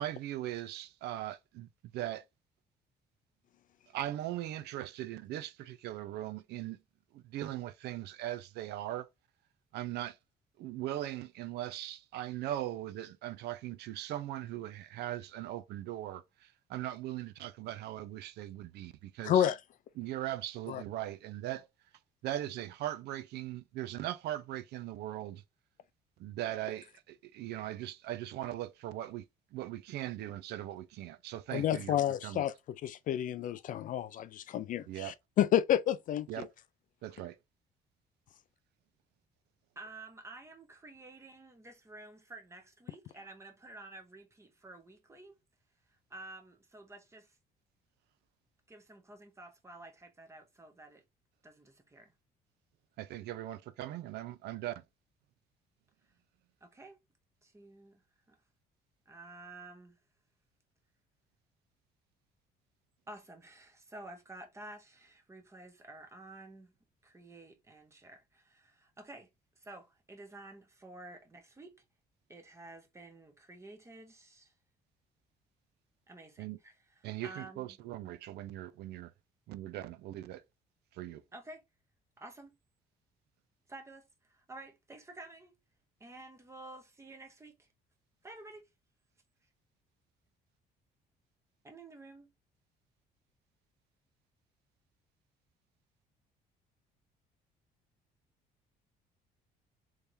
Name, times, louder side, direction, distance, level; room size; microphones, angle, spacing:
voice 1, 0.0-2.2 3.9-6.8 7.1-9.1 9.7-10.2 10.6-19.5 20.0-21.7 22.2-25.4 26.2-29.3 29.5-32.0 32.2-32.5 34.9-35.1 36.3-36.5 37.0-37.4 53.0-54.7 76.4-76.6 77.0-79.1 79.5-80.4 80.9-81.2, right 13 dB, 75° right, 0.5 m, -39 dB
voice 2, 19.2-19.6 20.7-20.8 31.5-32.5 32.8-36.5, left 11 dB, 50° left, 0.4 m, -30 dB
voice 3, 39.7-45.4 46.1-47.4 48.7-51.0 51.4-52.1 56.6-57.0 57.4-58.0 58.3-58.4 59.1-60.0 63.1-66.7 67.0-69.3 69.6-71.8 72.3-74.5 76.1-77.8 81.3-81.6 82.2-82.5 83.7-85.6 86.0-87.7 88.2-88.6 91.6-92.3, right 2 dB, 15° right, 1.3 m, -51 dB
3.4 x 3.2 x 2.7 m
cardioid pair, 110°, 17 cm